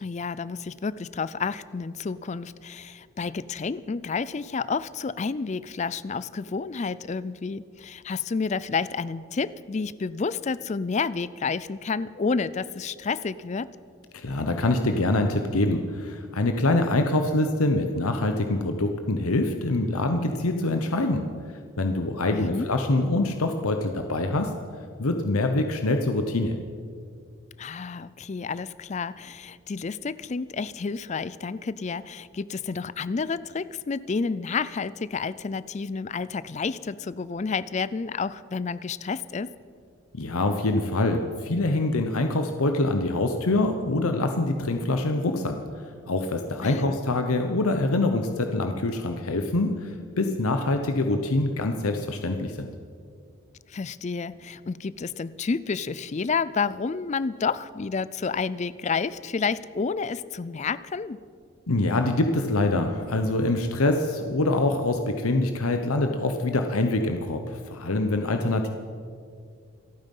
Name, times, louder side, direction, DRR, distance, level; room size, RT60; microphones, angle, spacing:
voice 1, 0.0-13.7 22.3-22.7 27.6-39.5 46.6-47.0 53.7-61.2, left 5 dB, 30° left, 17 dB, 0.4 m, -30 dB
voice 2, 14.1-21.2 21.8-24.5 25.0-26.5 40.1-45.5 46.1-49.9 50.2-52.7 61.7-68.7, left 2 dB, 75° left, 5 dB, 0.9 m, -25 dB
27.5 x 9.3 x 5.4 m, 2.2 s
head